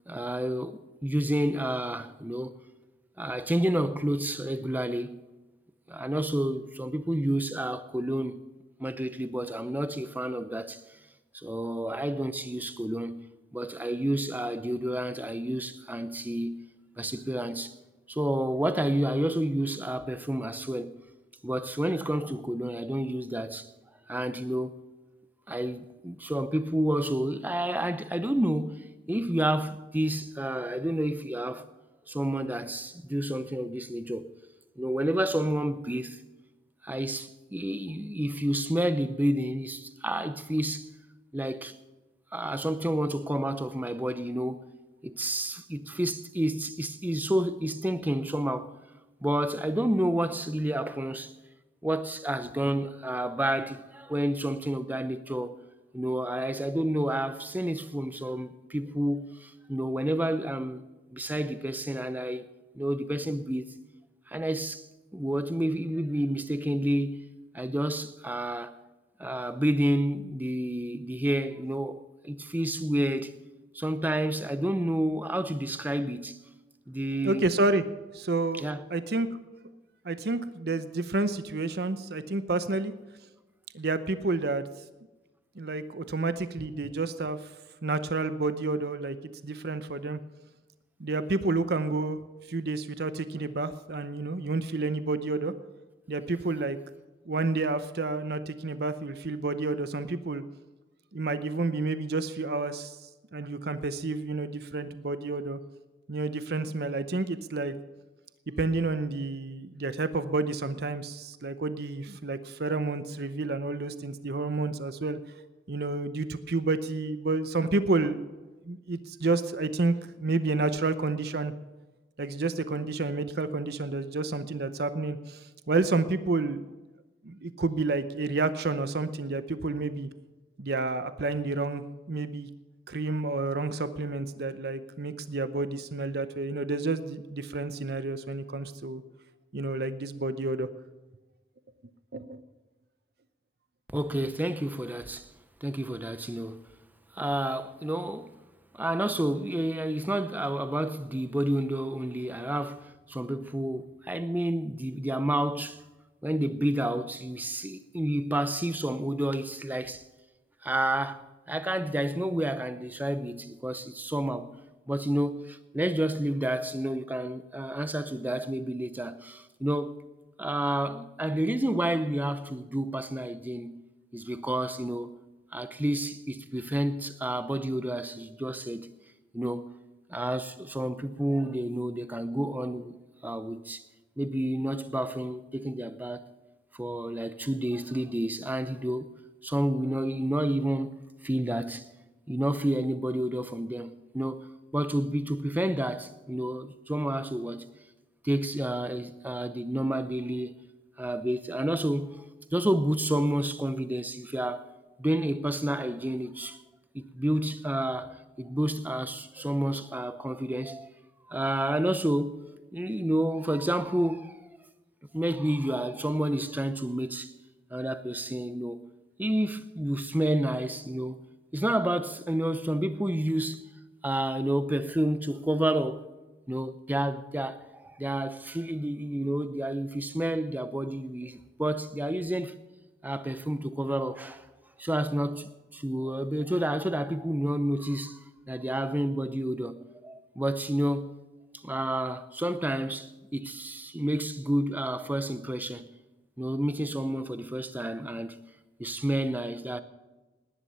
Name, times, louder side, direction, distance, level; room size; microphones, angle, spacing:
voice 1, 0.1-2.5 3.2-5.2 5.9-8.4 8.8-10.8 11.3-13.2 13.5-16.6 17.0-17.7 18.1-20.9 21.4-23.7 24.1-24.7 25.5-31.6 32.1-34.3 34.8-36.2 36.8-40.9 41.3-41.8 42.3-44.6 45.0-48.7 49.2-51.3 51.8-55.6 55.9-60.8 61.1-62.5 62.7-63.7 64.3-64.8 65.1-67.3 67.5-68.8 69.2-73.3 73.7-76.4 76.9-77.4 78.6-78.9 86.8-86.9 143.9-145.3 145.6-146.6 147.1-148.3 148.7-155.8 156.2-160.0 160.6-164.5 164.9-170.0 170.4-173.8 174.1-175.1 175.5-178.9 179.3-179.7 180.1-183.0 183.2-183.8 184.2-186.3 186.7-189.1 189.4-191.0 191.2-191.9 192.3-194.5 194.7-197.7 198.2-200.6 201.0-202.2 202.5-204.6 205.0-206.6 206.9-210.9 211.3-212.5 212.7-214.4 215.1-217.3 217.7-218.8 219.2-221.2 221.5-223.6 224.0-226.1 226.5-232.6 233.0-234.4 234.8-238.2 238.5-241.2 241.6-245.9 246.4-248.4 248.8-249.8, right 1 dB, 10° right, 0.7 m, -30 dB
voice 2, 77.2-77.8 78.1-79.3 80.0-82.9 83.7-84.6 85.6-87.4 87.8-89.2 89.4-90.2 91.0-92.2 92.5-95.5 96.1-96.8 97.3-100.4 101.1-103.0 103.3-105.6 106.1-107.7 108.6-115.2 115.7-118.3 118.7-121.5 122.2-125.4 125.7-126.6 127.2-130.1 130.6-132.5 132.9-139.0 139.5-140.7 142.1-142.4, right 3 dB, 65° right, 0.8 m, -30 dB
19.0 x 10.5 x 5.7 m
head